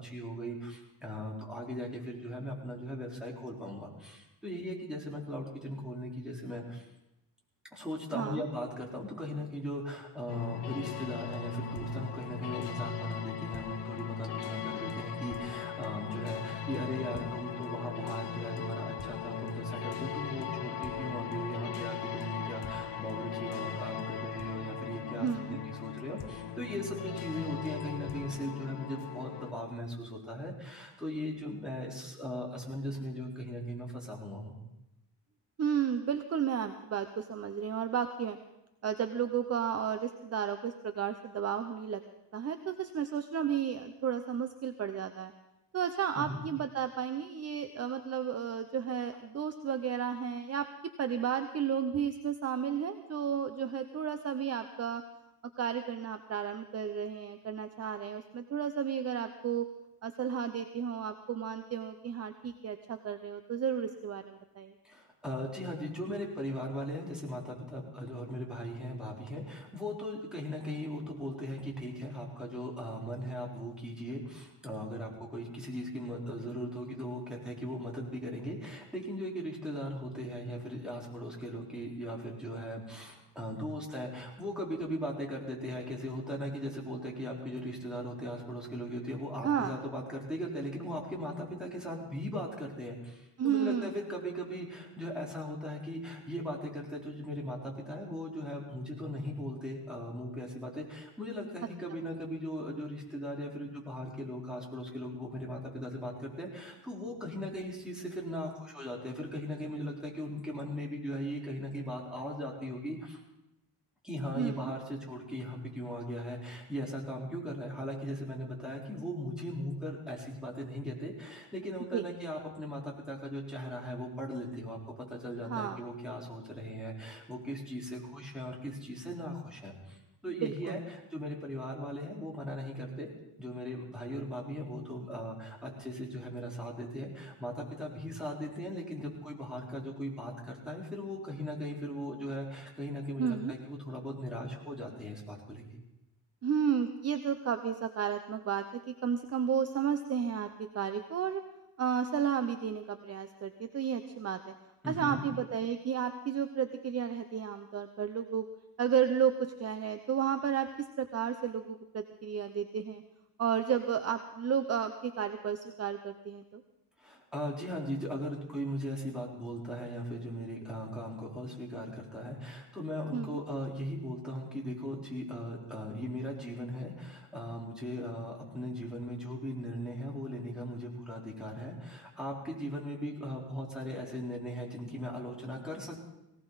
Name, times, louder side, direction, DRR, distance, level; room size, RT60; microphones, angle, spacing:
voice 1, 0.0-6.8 7.7-34.6 46.2-46.4 64.8-113.2 114.0-133.1 133.4-145.6 154.8-155.2 167.0-186.0, equal, ahead, -3 dB, 4.1 m, -39 dB
voice 2, 8.1-8.4 25.2-25.6 35.6-38.4 38.8-42.0 42.3-45.3 45.7-50.7 51.0-55.0 55.6-59.7 60.0-64.7 89.4-89.7 93.4-93.9 114.3-114.7 121.9-122.0 125.4-125.8 130.4-130.7 143.2-143.5 146.4-151.4 151.8-154.5 154.9-158.5 158.8-163.0 163.4-166.6 173.1-173.4, right 8 dB, 35° right, 9 dB, 0.8 m, -32 dB
sound 1, 10.3-29.5, left 8 dB, 75° left, 1.2 m, -38 dB
19.0 x 18.0 x 4.1 m, 0.90 s
cardioid pair, 135°, 42 cm